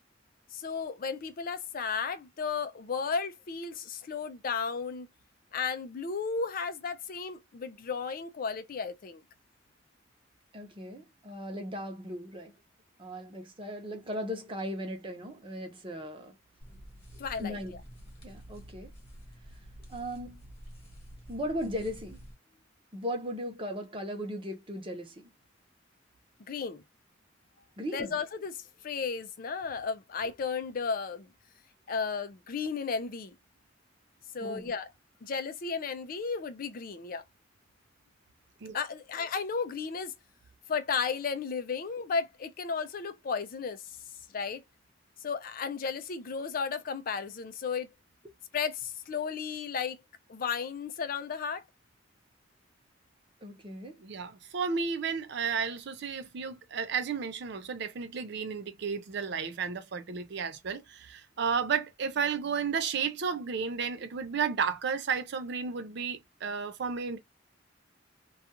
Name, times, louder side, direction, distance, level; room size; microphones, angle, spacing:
voice 1, 0.5-5.1 5.5-9.2 17.2-17.6 26.5-26.8 27.9-31.3 31.9-33.3 34.3-34.9 35.2-37.2 38.7-40.1 40.7-43.8 44.3-44.6 45.2-47.9 48.5-50.0 50.3-51.6, left 5 dB, 50° left, 0.4 m, -34 dB
voice 2, 10.5-12.5 13.0-16.3 17.4-17.7 18.2-18.9 19.9-20.4 21.3-22.2 22.9-25.3 27.8-28.1 34.4-34.7 53.4-54.0, equal, 30° right, 0.8 m, -37 dB
sound 1, 16.6-22.3, equal, 30° left, 1.2 m, -49 dB
voice 3, 54.0-67.2, right 6 dB, 65° right, 0.5 m, -32 dB
2.4 x 2.3 x 2.8 m
head